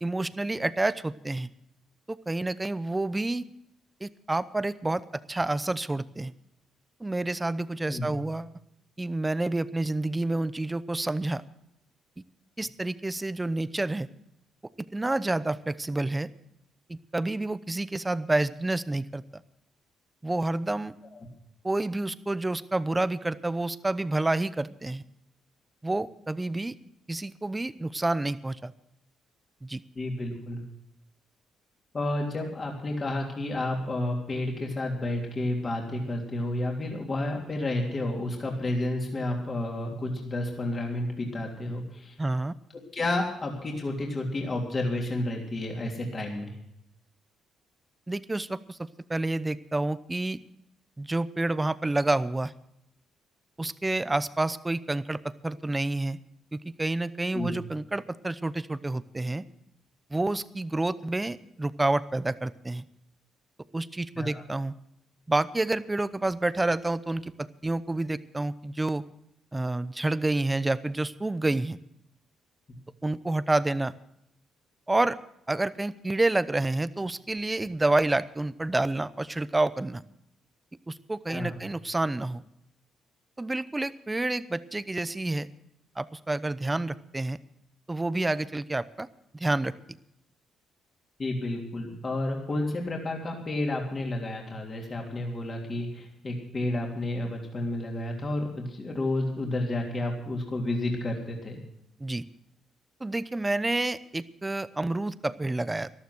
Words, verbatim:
Emotionally attach होते हैं, तो कहीं न कहीं वो भी एक आप पर एक बहुत अच्छा असर छोड़ते हैं। तो मेरे साथ भी कुछ ऐसा हुँ, हुआ कि मैंने भी अपनी ज़िंदगी में उन चीज़ों को समझा कि किस तरीके से जो नेचर है, वो इतना ज़्यादा फ्लेक्सिबल है कि कभी भी वो किसी के साथ बैजनेस नहीं करता। वो हरदम कोई भी उसको जो उसका बुरा भी करता है, वो उसका भी भला ही करते हैं। वो कभी भी किसी को भी नुकसान नहीं पहुँचाते। जी। जी, बिल्कुल। अ, जब आपने कहा कि आप अ, पेड़ के साथ बैठ के बातें करते हो या फिर वहाँ पे रहते हो, उसका प्रेज़ेंस में आप अ, कुछ दस पंद्रह मिनट बिताते हो, हाँ। तो क्या आपकी छोटी-छोटी ऑब्ज़र्वेशन रहती है ऐसे टाइम में? देखिए, उस वक़्त तो सबसे पहले ये देखता हूँ कि जो पेड़ वहाँ पर लगा हुआ है, उसके आस-पास कोई कंकड़-पत्थर तो नहीं है, क्योंकि कहीं न कहीं वो जो जी, कंकड़-पत्थर छोटे-छोटे होते हैं, वो उसकी ग्रोथ में रुकावट पैदा करते हैं। तो उस चीज़ को हाँ, देखता हूँ। बाकी अगर पेड़ों के पास बैठा रहता हूँ, तो उनकी पत्तियों को भी देखता हूँ कि जो अ, झड़ गई हैं या फिर जो सूख गई हैं, तो उनको हटा देना। और अगर कहीं कीड़े लग रहे हैं, तो उसके लिए एक दवाई लाके उन पर डालना और छिड़काव करना, कि उसको कहीं न हाँ, कहीं नुकसान ना हो। तो बिल्कुल एक पेड़ एक बच्चे की जैसी ही है, आप उसका अगर ध्यान रखते हैं, तो वो भी आगे चल के आपका ध्यान रखेगी। जी, बिल्कुल। और कौन से प्रकार का पेड़ आपने लगाया था? जैसे आपने बोला कि एक पेड़ आपने अ, बचपन में लगाया था और ज रोज़ उधर जाके आप उसको विज़िट करते थे। जी। तो देखिए, मैंने एक अमरूद का पेड़ लगाया था।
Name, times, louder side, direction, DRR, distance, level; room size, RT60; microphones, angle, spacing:
voice 1, 0.0-1.5 2.1-3.5 4.0-5.0 5.3-6.3 7.0-8.5 9.0-11.4 12.6-14.1 14.8-16.3 16.9-19.4 20.2-20.9 21.6-25.0 25.8-26.8 27.1-28.7 29.6-29.8 42.2-42.5 48.1-50.4 51.0-52.5 53.6-56.2 56.5-59.4 60.1-62.8 63.7-64.7 65.3-69.0 69.5-71.8 73.0-73.9 74.9-75.2 75.5-80.0 80.9-82.4 83.4-85.5 86.0-87.4 87.9-89.1 89.3-89.7 102.0-102.2 103.0-105.9, right 2 dB, 15° right, 15 dB, 0.7 m, -29 dB
voice 2, 29.9-30.6 31.9-42.2 42.9-46.5 57.3-57.5 64.1-64.4 81.3-81.6 91.2-101.6, left 1 dB, 35° left, 0 dB, 3.3 m, -31 dB
14.0 x 12.5 x 6.2 m, 0.77 s
cardioid pair, 90°, 0 cm